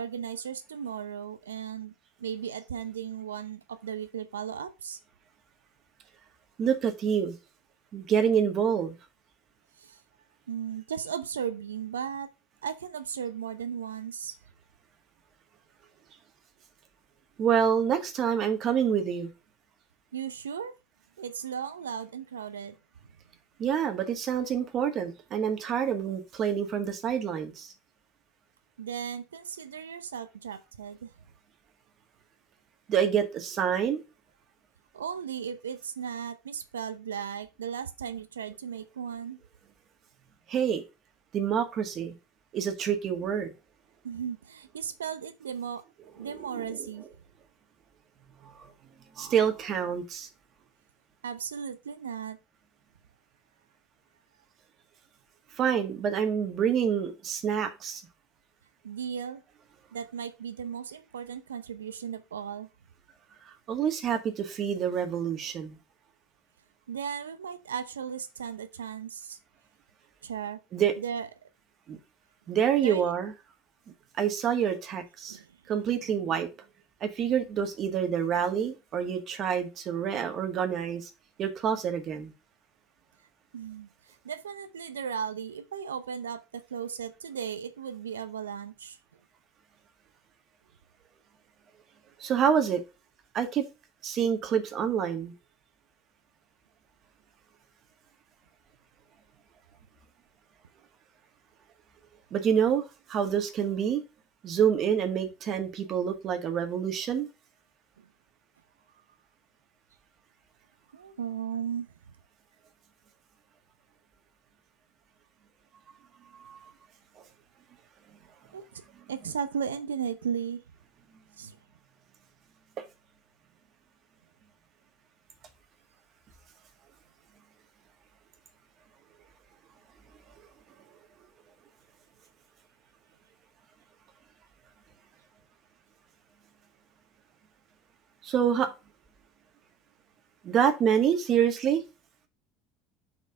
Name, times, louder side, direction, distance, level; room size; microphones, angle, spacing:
voice 1, 0.0-1.9 2.2-5.0 9.8-10.0 10.5-12.3 12.6-14.4 20.1-20.7 21.2-22.8 28.8-31.1 34.9-39.4 44.0-45.8 46.2-47.1 51.2-52.4 58.8-59.4 59.9-62.7 66.9-69.4 70.2-70.6 71.0-71.3 72.8-73.1 75.3-75.5 83.5-83.9 84.2-89.0 108.0-108.1 110.9-111.9 118.5-118.6 119.1-120.6 121.4-121.6, right 8 dB, 85° right, 0.7 m, -36 dB
voice 2, 6.6-7.4 7.9-9.0 17.4-19.3 23.6-27.7 32.9-34.0 40.5-40.8 41.3-42.1 42.5-43.5 46.2-46.9 48.4-48.7 49.2-50.3 55.6-58.0 63.7-65.8 70.7-70.9 71.9-72.0 72.5-73.3 74.2-75.4 75.7-76.5 77.0-81.1 81.4-82.3 92.2-92.8 93.3-93.7 94.0-95.3 102.3-104.0 104.4-107.3 116.3-116.7 138.2-138.7 140.4-141.8, right 8 dB, 50° right, 1.7 m, -27 dB
5.9 x 4.1 x 4.8 m
hypercardioid pair, 70°, 0 cm